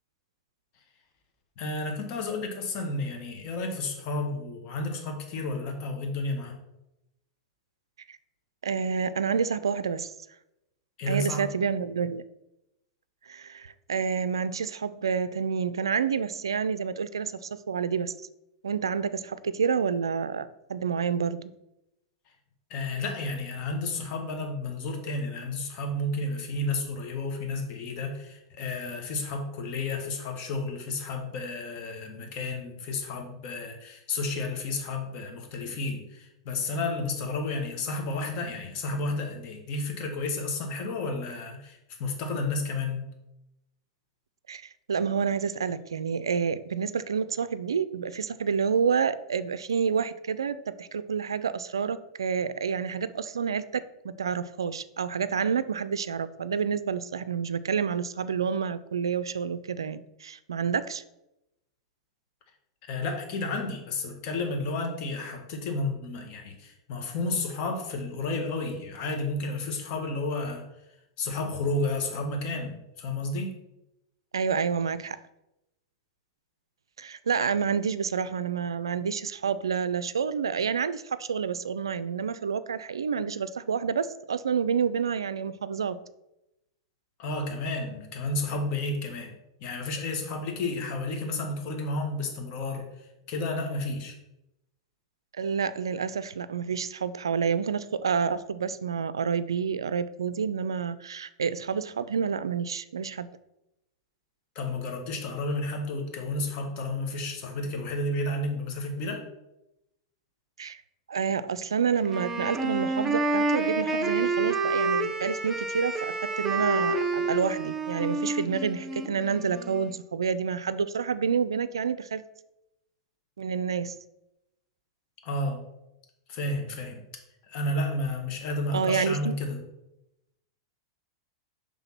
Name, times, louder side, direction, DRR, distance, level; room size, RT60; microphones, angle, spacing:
voice 1, 1.6-6.6 11.0-11.5 22.7-43.1 62.9-70.7 71.2-73.5 87.2-89.3 89.6-94.2 104.5-109.2 125.2-125.6 126.3-127.0 127.4-129.6, left 2 dB, 45° left, 3 dB, 1.5 m, -32 dB
voice 2, 8.6-10.1 11.1-12.2 13.3-18.1 18.6-21.5 44.5-44.6 44.9-61.0 74.3-75.2 77.0-86.0 95.4-103.3 110.6-110.8 111.1-122.2 123.4-123.9 128.7-129.3, right 6 dB, 75° right, 14 dB, 0.3 m, -29 dB
Wind instrument woodwind instrument, 112.1-119.9, right 3 dB, 10° right, 0.9 m, -28 dB
5.8 x 3.6 x 5.8 m, 0.88 s
figure-of-eight pair, 95°, 2 cm